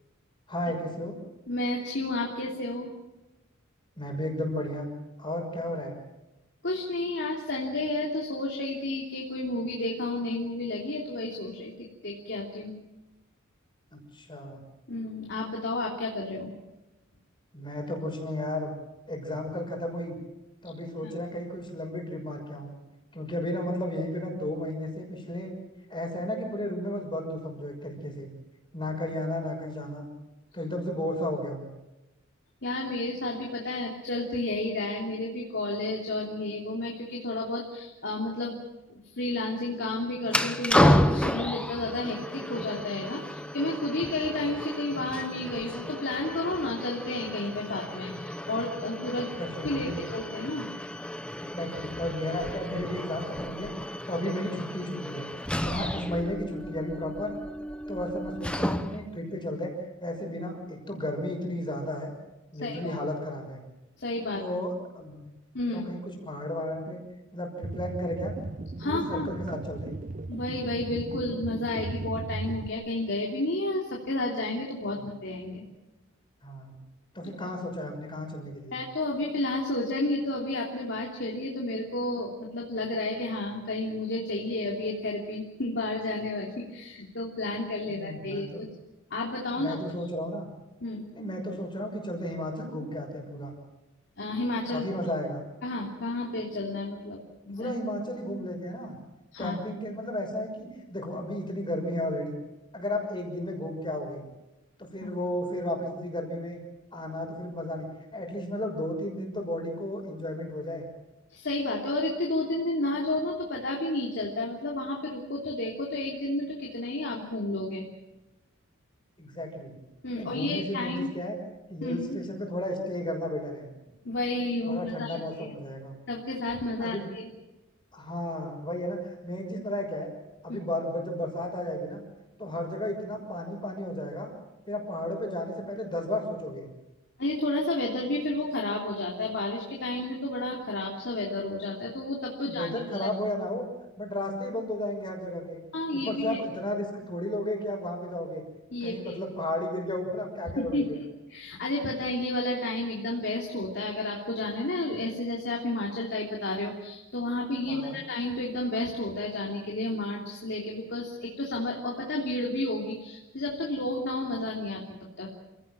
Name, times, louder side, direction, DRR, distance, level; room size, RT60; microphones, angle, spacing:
voice 1, 0.5-1.2 4.0-4.9 5.2-6.0 13.9-14.6 17.5-18.7 19.1-20.2 20.6-22.7 23.1-25.6 25.9-28.3 28.7-30.1 30.5-31.7 49.1-50.0 51.3-53.7 54.1-55.3 55.5-57.4 57.9-62.1 62.5-63.6 64.3-65.3 65.7-67.0 67.3-68.4 68.8-70.0 74.9-75.1 76.4-76.8 77.1-78.8 87.9-88.7 89.5-90.5 91.1-93.5 94.7-95.4 97.5-99.0 99.4-102.3 102.7-104.3 104.8-106.6 106.9-107.9 108.1-110.9 119.2-119.7 120.2-121.4 121.7-123.7 124.7-125.9 126.8-127.1 127.9-130.1 130.4-132.0 132.4-134.3 134.7-136.7 142.4-143.7 144.0-145.6 145.9-148.4 148.8-151.0 157.6-158.0, left 1 dB, 25° left, 2 dB, 6.1 m, -33 dB
voice 2, 1.5-2.9 6.6-12.7 14.9-16.5 21.0-21.1 32.6-38.6 38.9-50.8 62.6-63.0 64.0-64.4 65.5-65.9 68.8-69.3 70.3-75.6 78.7-88.7 89.1-89.8 90.8-91.0 94.2-94.8 95.6-97.7 99.3-99.6 111.3-117.9 120.0-121.1 121.8-122.2 124.0-125.5 126.1-127.3 130.5-130.6 137.2-143.1 145.7-146.4 148.7-149.2 150.6-165.3, left 2 dB, 55° left, -1 dB, 3.1 m, -31 dB
sound 1, 40.3-59.2, left 1 dB, 5° left, 0.9 m, -31 dB
sound 2, 67.6-72.7, right 2 dB, 40° right, 0.8 m, -37 dB
29.0 x 17.0 x 7.6 m, 1.0 s
head